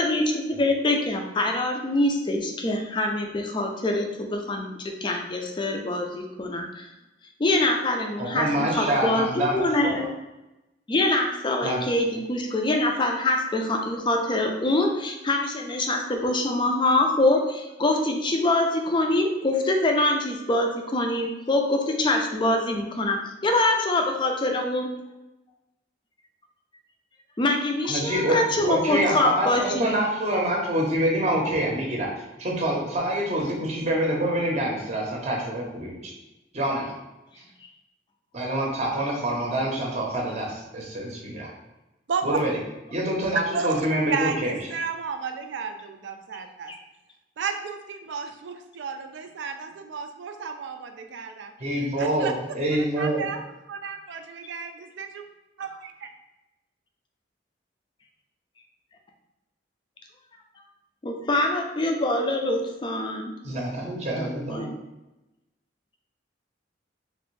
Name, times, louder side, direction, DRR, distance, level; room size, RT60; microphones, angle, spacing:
voice 1, 0.0-6.9 7.4-10.1 10.9-24.9 27.4-30.0 61.0-63.3 64.2-64.8, left 2 dB, 25° left, 2 dB, 0.4 m, -24 dB
voice 2, 8.2-9.9 11.6-11.8 27.9-36.1 36.5-36.9 38.3-41.5 42.2-42.6 42.9-44.6 51.6-53.3 63.4-64.7, right 1 dB, 35° right, -2 dB, 0.7 m, -26 dB
voice 3, 42.1-42.4 43.5-43.7 44.1-46.7 47.4-51.5 52.0-52.5 53.0-53.4 53.7-55.2 55.6-55.7, right 5 dB, 70° right, 6 dB, 0.4 m, -32 dB
3.1 x 2.5 x 3.1 m, 1.0 s
head